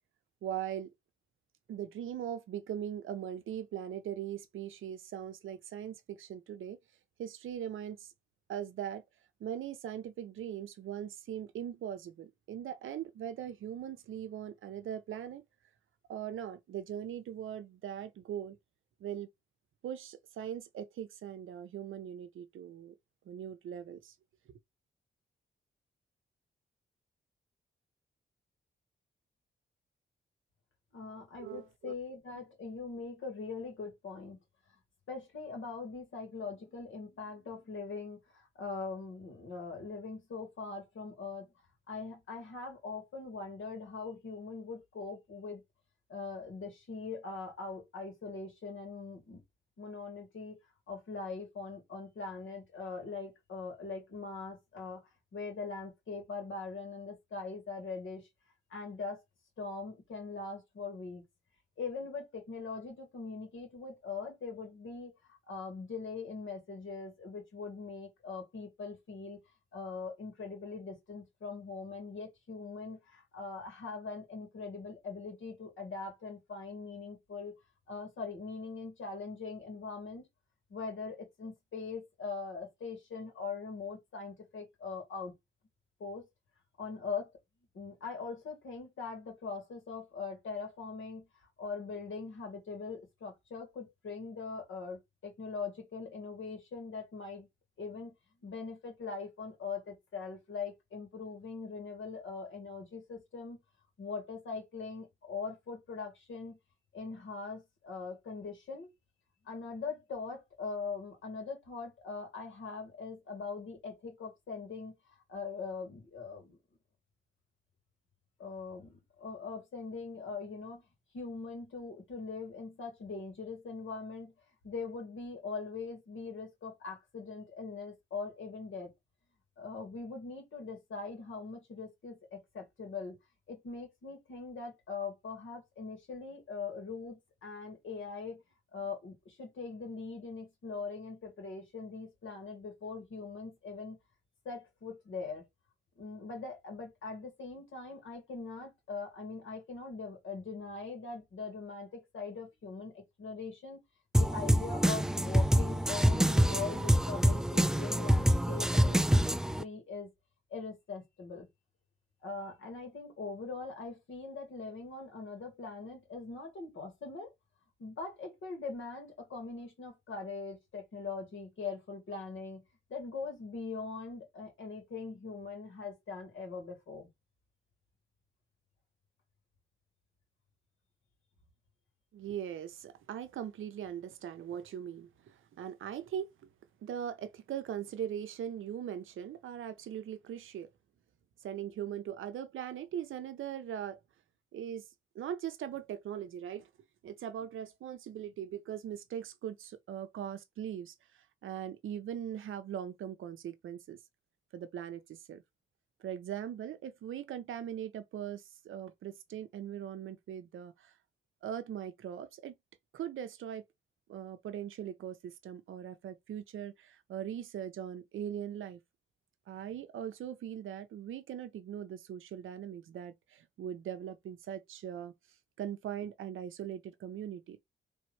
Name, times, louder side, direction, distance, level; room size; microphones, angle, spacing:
voice 1, 0.4-0.9 1.7-6.8 7.2-8.1 8.5-9.0 9.4-15.4 16.1-18.6 19.0-19.3 19.8-22.9 23.3-24.1 31.4-31.9 182.1-186.3 186.8-190.7 191.4-194.0 194.5-194.9 195.1-196.7 197.0-200.9 201.4-204.0 204.5-205.4 206.0-210.9 211.4-212.5 212.9-213.6 214.1-218.8 219.5-225.1 225.6-227.6, right 10 dB, 80° right, 0.6 m, -40 dB
voice 2, 30.9-34.4 35.1-41.5 41.9-45.6 46.1-49.4 49.8-50.6 50.9-55.0 55.3-58.3 58.7-59.2 59.6-61.2 61.8-69.4 69.7-77.5 77.9-80.3 80.7-85.3 86.0-86.2 86.8-87.3 87.7-91.3 91.6-97.5 97.8-98.1 98.4-103.6 104.0-106.6 106.9-108.9 109.4-114.9 115.3-116.6 118.4-120.8 121.1-124.3 124.6-128.9 129.6-133.2 133.5-138.4 138.7-144.0 144.4-145.4 146.0-153.8 154.2-160.1 160.5-161.5 162.2-167.3 167.8-172.6 172.9-177.1, left 4 dB, 75° left, 2.3 m, -41 dB
sound 1, 154.1-159.6, equal, 5° right, 0.3 m, -26 dB
3.5 x 3.0 x 4.5 m
cardioid pair, 75°, 20 cm